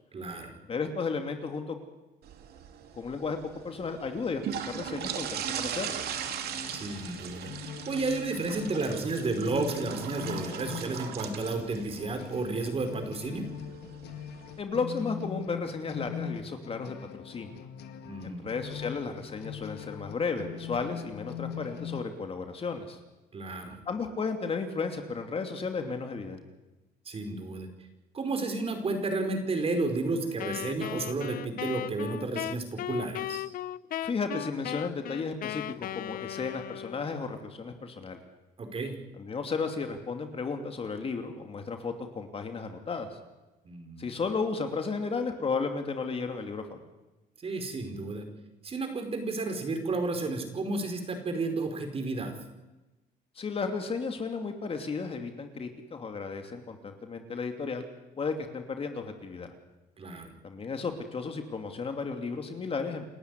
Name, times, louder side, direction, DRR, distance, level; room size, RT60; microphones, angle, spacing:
voice 1, 0.1-0.5 6.7-13.5 18.0-18.5 23.3-23.8 27.0-27.7 28.1-33.4 38.6-38.9 43.6-44.2 47.4-48.2 48.6-52.4 60.0-60.3, right 3 dB, 35° right, 6 dB, 5.1 m, -32 dB
voice 2, 0.7-1.8 2.9-3.4 3.6-5.9 14.6-17.7 18.2-23.0 23.9-26.4 34.0-38.2 39.2-43.2 44.0-46.8 53.3-57.8 58.2-59.5 60.4-63.0, left 4 dB, 35° left, 5 dB, 2.8 m, -34 dB
sound 1, 2.2-14.6, right 8 dB, 70° right, 2.8 m, -39 dB
sound 2, 5.9-22.0, left 8 dB, 75° left, 2.3 m, -41 dB
Wind instrument woodwind instrument, 30.4-37.2, left 12 dB, 60° left, 0.7 m, -37 dB
29.0 x 13.0 x 9.8 m, 1.1 s
cardioid pair, 110°, 17 cm